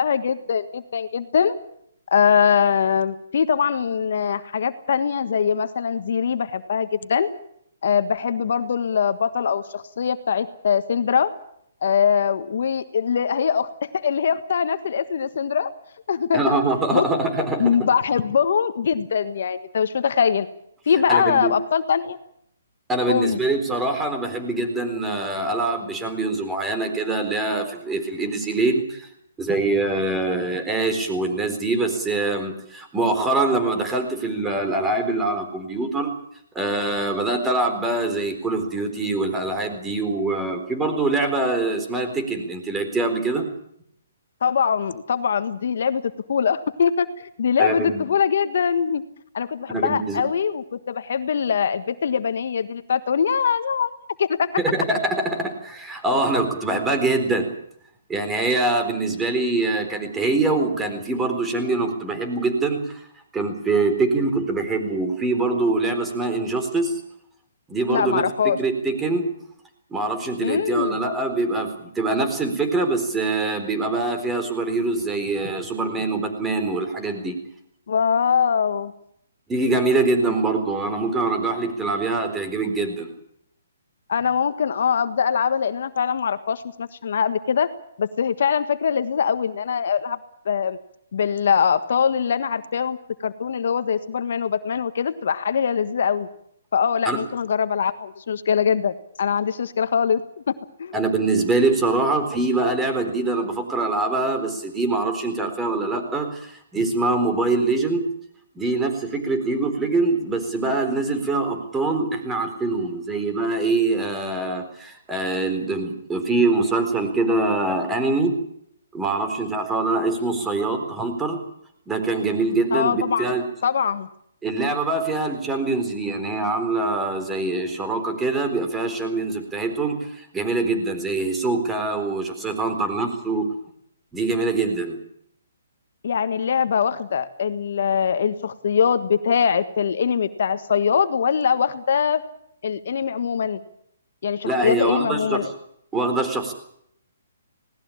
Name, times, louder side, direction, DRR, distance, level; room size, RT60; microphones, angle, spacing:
voice 1, 0.0-1.5 2.1-7.3 7.8-11.3 11.8-15.7 16.1-16.4 16.9-17.0 17.6-20.5 20.9-22.2 23.1-23.4 44.4-46.0 46.3-49.0 49.3-54.5 67.9-68.6 70.4-71.0 77.9-78.9 84.1-87.7 88.0-90.2 90.4-90.8 91.1-93.0 93.2-96.3 96.7-100.2 100.5-100.6 100.8-100.9 122.7-123.3 123.6-124.1 136.0-142.2 142.6-143.6 144.2-145.5, left 7 dB, 60° left, 11 dB, 1.5 m, -22 dB
voice 2, 16.3-17.8 21.1-21.5 22.9-29.1 29.4-36.1 36.5-43.5 47.6-48.0 49.7-50.2 54.6-57.6 58.1-63.1 63.3-67.0 67.7-69.3 69.9-77.4 79.5-83.1 97.1-97.2 100.9-108.1 108.5-118.3 118.9-121.4 121.9-123.4 124.4-133.5 134.1-135.0 144.4-145.4 145.9-146.5, right 2 dB, 10° right, 6 dB, 4.1 m, -24 dB
19.5 x 18.5 x 8.6 m, 0.72 s
hypercardioid pair, 155°, 0 cm